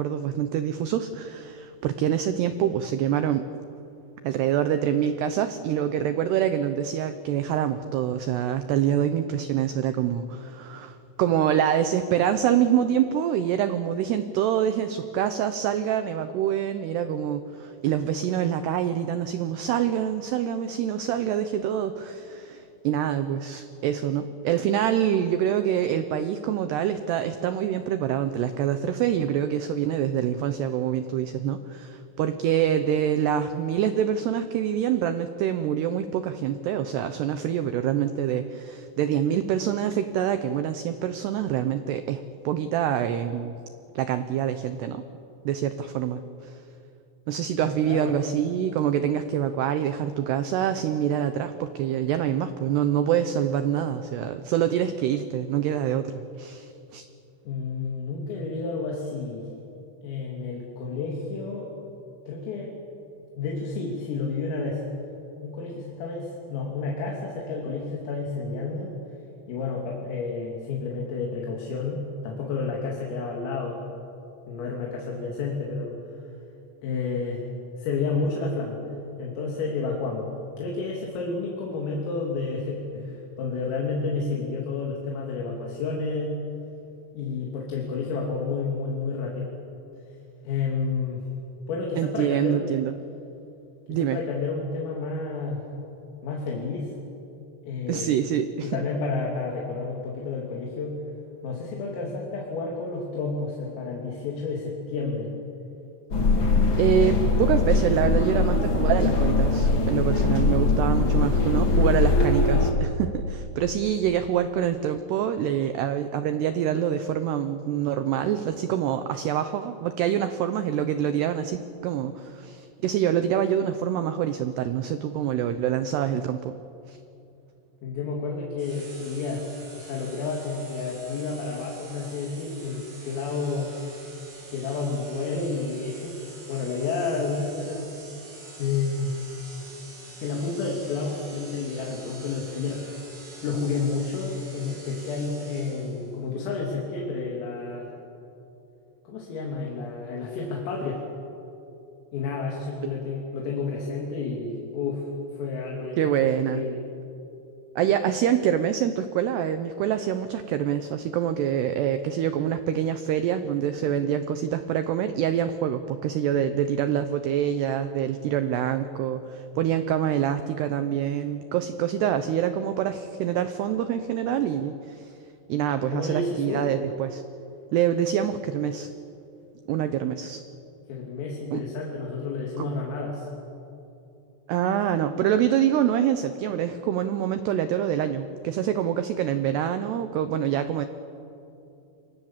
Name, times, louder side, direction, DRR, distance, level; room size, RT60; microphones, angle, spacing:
voice 1, 0.0-3.5 4.2-43.6 44.0-45.0 45.5-46.6 47.3-57.1 92.0-93.0 93.9-94.2 97.9-98.7 106.8-126.6 126.9-127.0 156.0-156.6 157.8-175.1 175.5-177.2 177.7-178.9 179.7-180.4 181.5-181.6 182.6-182.7 184.5-190.9, right 10 dB, 90° right, 10 dB, 2.3 m, -26 dB
voice 2, 47.6-48.1 57.5-59.5 60.0-61.7 62.3-62.7 63.4-64.9 65.4-69.0 69.5-73.8 74.5-75.9 76.8-77.5 77.8-78.8 79.2-80.3 80.6-86.4 87.1-89.5 90.4-91.2 91.7-92.7 93.9-95.7 96.2-96.9 97.6-98.1 98.6-101.0 101.4-105.3 127.8-129.5 129.7-133.7 134.5-137.9 138.6-139.1 140.2-143.0 143.4-147.9 149.1-151.0 152.1-156.8 175.9-176.7 180.9-183.3, left 4 dB, 80° left, -2 dB, 5.4 m, -30 dB
sound 1, 106.1-112.7, left 3 dB, 35° left, 2.0 m, -21 dB
sound 2, 128.6-146.2, right 3 dB, 65° right, 8.2 m, -46 dB
28.5 x 24.5 x 7.4 m, 2.8 s
omnidirectional pair, 5.9 m